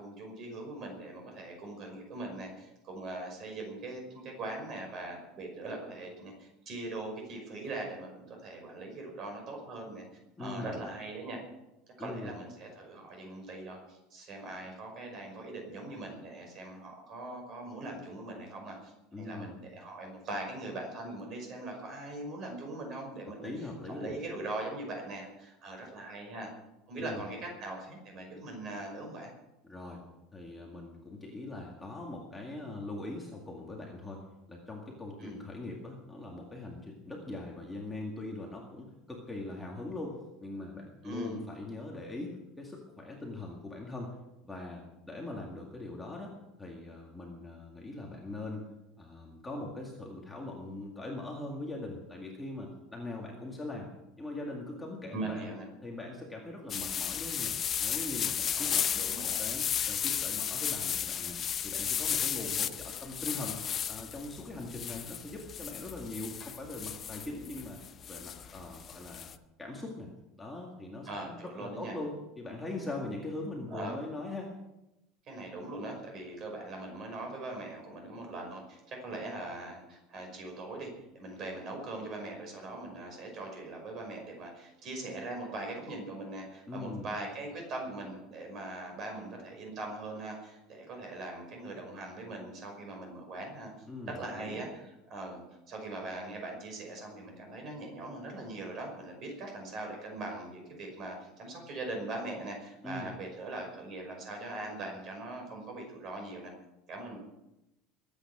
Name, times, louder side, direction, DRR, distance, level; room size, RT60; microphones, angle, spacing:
voice 1, 0.0-10.0 10.4-11.4 12.0-18.9 19.2-23.5 23.9-26.5 26.9-29.3 35.2-35.4 41.0-41.4 55.1-55.7 58.5-58.7 59.0-59.4 71.1-71.9 73.7-74.0 75.3-93.7 94.2-95.4 95.7-106.5 106.9-107.2, right 2 dB, 35° right, 2 dB, 5.5 m, -41 dB
voice 2, 10.4-10.8 12.0-12.3 19.1-19.6 23.4-24.2 27.0-27.2 29.6-30.0 30.3-34.2 34.5-44.1 44.4-46.3 46.6-48.7 49.0-53.9 54.2-55.5 55.8-57.6 57.8-67.8 68.1-69.3 69.6-70.1 70.4-74.5 86.7-87.1 93.9-94.6 102.8-103.2, left 2 dB, 10° left, -2 dB, 2.1 m, -41 dB
sound 1, 56.7-69.3, left 8 dB, 25° left, 0.7 m, -34 dB
22.5 x 9.0 x 6.2 m, 0.92 s
cardioid pair, 170°, 0 cm